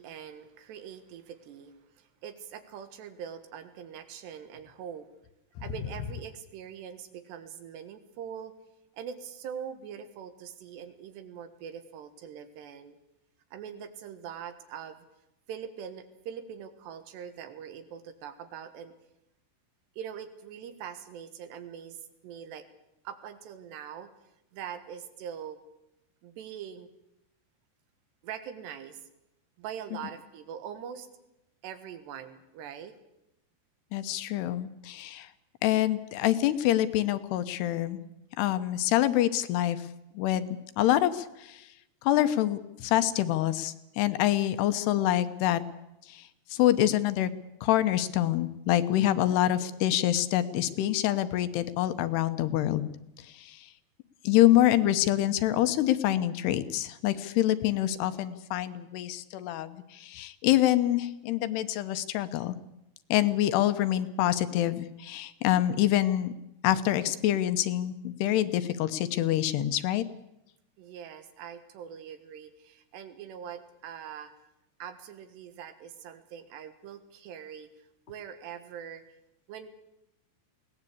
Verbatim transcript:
and creativity. It's a culture built on connection and hope. I mean, every experience becomes meaningful, and it's so beautiful to see and even more beautiful to live in. I mean, that's a lot of Philippine Filipino culture that we're able to talk about, and you know, it really fascinates and amazed me, like up until now, that is still being recognized by a lot of people, almost everyone, right? That's true. And I think Filipino culture um, celebrates life with a lot of colorful festivals. And I also like that food is another cornerstone. Like we have a lot of dishes that is being celebrated all around the world. Humor and resilience are also defining traits. Like Filipinos often find ways to love, even in the midst of a struggle. And we all remain positive, um, even after experiencing very difficult situations, right? Yes, I totally agree. And you know what? Uh, absolutely, that is something I will carry wherever, when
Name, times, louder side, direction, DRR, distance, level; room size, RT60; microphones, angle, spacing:
voice 1, 0.0-5.1 5.6-8.5 8.9-13.0 13.5-15.1 15.5-18.9 20.0-22.7 23.1-24.1 24.5-25.6 26.2-26.9 28.2-29.0 29.6-31.1 31.6-33.0 49.4-49.8 70.8-74.3 74.8-79.0 79.5-79.7, right 8 dB, 80° right, 9 dB, 3.7 m, -43 dB
voice 2, 33.9-35.3 35.6-38.0 38.4-39.8 40.2-41.6 42.0-45.6 46.1-46.2 46.5-47.3 47.6-52.9 53.3-53.6 54.2-62.6 63.1-66.3 66.6-70.0, left 13 dB, 80° left, 11 dB, 2.9 m, -26 dB
22.0 x 18.0 x 8.4 m, 0.90 s
omnidirectional pair, 4.9 m